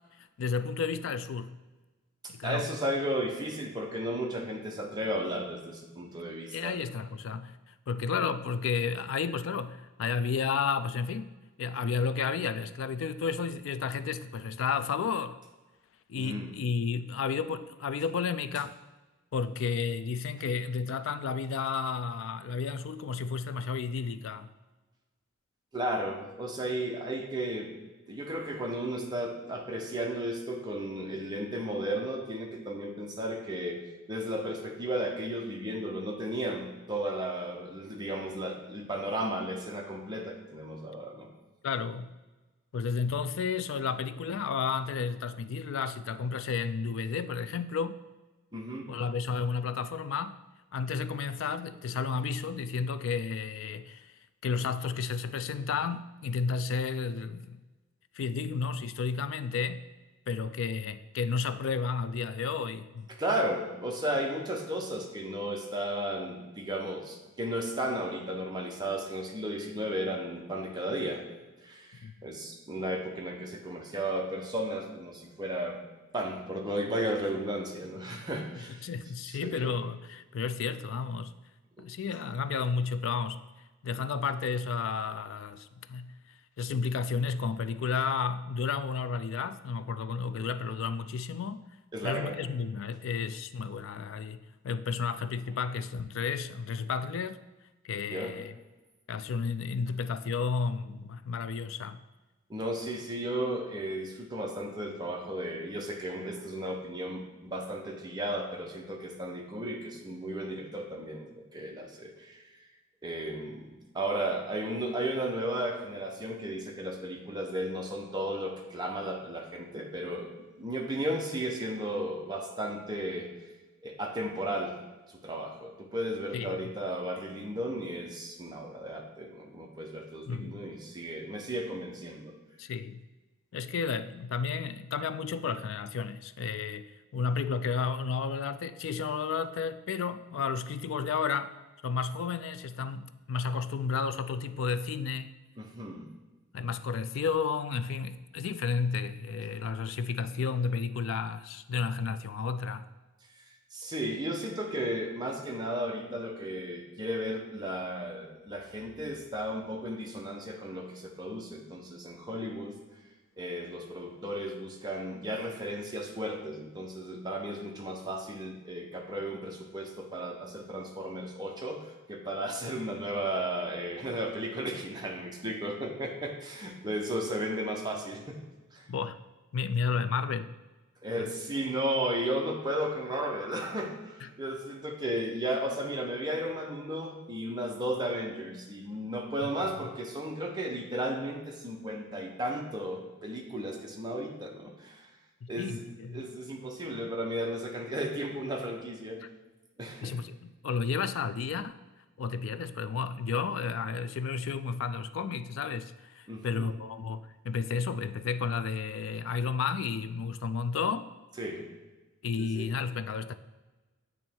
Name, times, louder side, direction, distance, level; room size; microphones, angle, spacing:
voice 1, 0.4-1.6 2.3-2.7 6.5-7.6 7.9-11.3 11.6-15.4 16.1-18.8 19.3-24.5 41.6-42.2 42.7-48.0 48.9-50.4 50.7-54.1 54.4-57.6 58.2-59.9 60.3-63.1 72.0-72.1 78.6-81.3 81.8-83.4 83.8-86.1 86.6-91.6 92.0-97.4 97.8-98.5 99.1-102.0 126.3-126.7 130.3-130.7 132.6-133.1 133.5-141.5 141.8-145.4 146.5-152.9 178.9-179.2 179.5-180.6 181.2-181.3 184.2-184.3 189.4-189.5 195.4-196.2 200.0-201.8 202.2-211.1 212.2-213.3, left 5 dB, 70° left, 0.3 m, -32 dB
voice 2, 2.4-6.8 16.1-16.5 25.7-27.7 28.1-33.8 34.1-41.3 48.5-48.9 63.2-71.2 71.6-75.8 76.1-78.8 79.2-79.8 81.8-81.9 91.9-92.4 98.1-98.3 102.5-112.4 113.0-123.3 123.8-124.8 125.1-132.3 145.6-146.1 153.7-162.7 163.4-178.4 178.7-178.8 181.0-195.1 195.5-195.8 196.1-199.2 199.8-200.2 206.3-206.7 211.4-211.7 212.4-212.7, equal, 20° right, 0.9 m, -34 dB
8.8 x 3.1 x 4.4 m
head